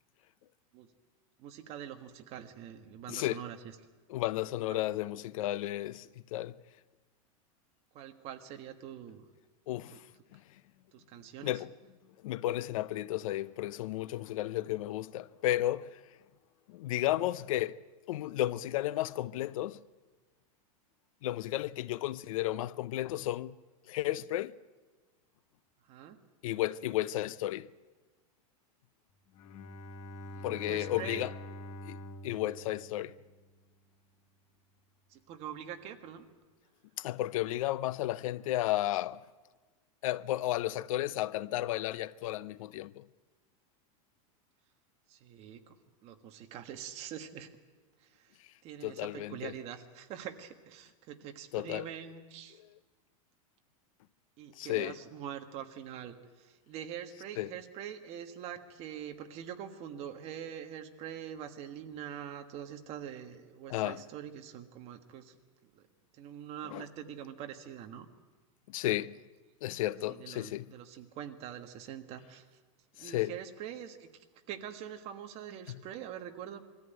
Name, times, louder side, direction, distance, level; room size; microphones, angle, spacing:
voice 1, 1.4-3.6 7.9-9.2 9.9-10.0 10.9-11.6 25.9-26.2 30.3-31.3 35.1-36.2 45.1-45.8 46.0-47.5 48.0-48.3 48.6-52.6 54.4-65.9 66.1-68.1 70.1-72.6 72.9-76.6, right 9 dB, 35° right, 1.4 m, -44 dB
voice 2, 3.1-3.4 4.1-6.6 9.7-10.1 10.3-10.4 11.4-11.7 12.2-16.0 16.7-17.8 18.1-19.8 21.2-23.5 23.9-24.5 26.4-27.7 30.4-31.3 31.8-32.0 32.2-33.1 37.0-39.2 40.0-43.0 48.8-49.5 51.5-51.9 54.6-55.0 57.4-57.5 63.7-64.0 66.7-66.8 68.7-69.2 69.6-70.7 73.0-73.3 75.7-75.8, left 15 dB, 65° left, 0.6 m, -33 dB
Bowed string instrument, 29.3-33.7, left 1 dB, 35° left, 1.1 m, -46 dB
22.0 x 14.0 x 9.0 m
supercardioid pair, 160°, 18 cm